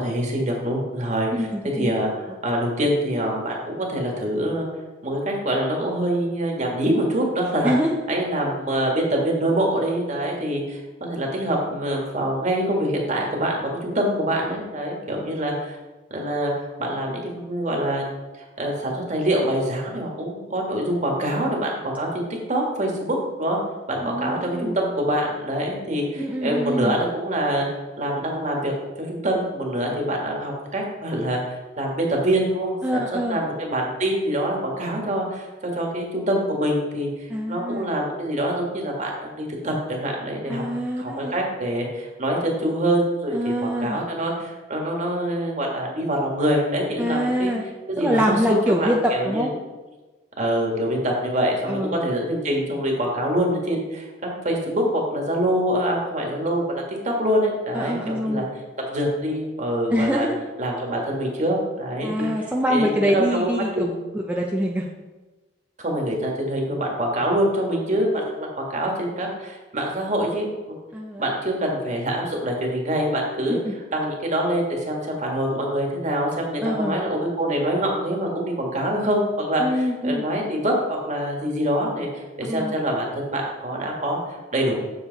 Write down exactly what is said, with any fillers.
thể hy sinh được, đúng không? Rồi, Ừm, thế thì, ờ, ờ, đầu tiên thì, ờ, bạn cũng có thể là thử một cái cách, gọi là, nó cũng hơi, ơ, nhảm nhí một chút, đó là hãy làm, ờ, biên tập viên nội bộ đi. Đấy, thì có thể là tích hợp, ờ, vào ngay cái công việc hiện tại của bạn, vào cái trung tâm của bạn đấy. Đấy, kiểu như là là là bạn làm những cái công gọi là, ờ, sản xuất tài liệu bài giảng này, hoặc cũng có nội dung quảng cáo này, bạn quảng cáo trên TikTok, Facebook, đó, bạn quảng cáo cho cái trung Ồ! tâm của bạn. Đấy, thì, Ừm, ừm, ờ, một nửa ừm. là cũng là làm đang làm việc cho trung tâm, một nửa thì bạn đã học cái cách, gọi là, làm biên tập viên, đúng không? Sản Ờ, xuất ra ờ. một cái bản tin gì đó quảng cáo cho cho cho cái trung tâm của mình, thì nó cũng À. là một cái gì đó giống như là bạn đang đi thực tập chẳng hạn, đấy, để học học cái À! cách để nói trơn tru hơn, rồi thì quảng cáo À! cho nó nó nó nó, gọi là, đi vào lòng người. Đấy, thì nó là một cái À, cái tức gì là đó nó làm làm siêu cơ kiểu biên bản, tập, kiểu đúng như không? ờ, kiểu biên tập như vậy, xong rồi cũng Ờ. có thể dẫn chương trình, xong rồi quảng cáo luôn ở trên các Facebook hoặc là Zalo, ơ, à, không phải Zalo mà là TikTok luôn ấy. Ờ, ờ, Đấy, kiểu như ờ. là tập dượt đi, ờ, gọi là, làm cho bản thân mình trước. Đấy, thì À, xong mang mấy thì cái biết đấy đâu trong đi cái quá đi, kiểu, trình gửi về đài truyền hình à? Không phải gửi ra truyền hình đâu, bạn quảng cáo luôn cho mình chứ, bạn bạn quảng cáo trên các mạng xã hội chứ. Ừm, bạn À. chưa cần phải là áp dụng đài truyền hình ngay, bạn Ừm, cứ ừm. đăng những cái đó lên để xem xem phản hồi của mọi người thế nào, xem người ta có Ờ. nói là "Ôi, cái cô này nói ngọng thế mà cũng đi quảng cáo hay không?" Hoặc là, Ừm, ờ, ừm. nói thì vấp hoặc là gì gì đó để để xem Ờ. xem là bản thân bạn có đã có đầy đủ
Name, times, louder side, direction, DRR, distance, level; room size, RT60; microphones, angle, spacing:
voice 1, 0.0-1.5 1.7-4.7 5.0-7.7 8.1-15.8 16.1-22.2 22.5-23.6 23.9-27.7 28.0-31.4 31.8-33.0 33.3-40.6 41.0-47.5 47.9-49.5 50.4-58.4 58.8-60.3 60.6-62.3 62.7-64.0 65.8-70.8 71.2-73.6 73.9-84.8, right 1 dB, 40° right, 0 dB, 1.7 m, -25 dB
voice 2, 1.3-1.9 7.6-8.0 24.0-24.7 26.2-27.0 32.8-33.4 37.3-37.9 40.5-41.3 43.3-44.0 47.0-47.6 48.0-49.5 51.7-52.1 57.7-58.5 59.9-60.4 62.0-63.9 64.2-64.8 70.9-71.2 73.5-73.7 76.6-77.0 79.6-80.2 82.5-82.8, equal, 10° right, -1 dB, 0.6 m, -24 dB
7.2 x 6.9 x 4.0 m, 1.2 s
head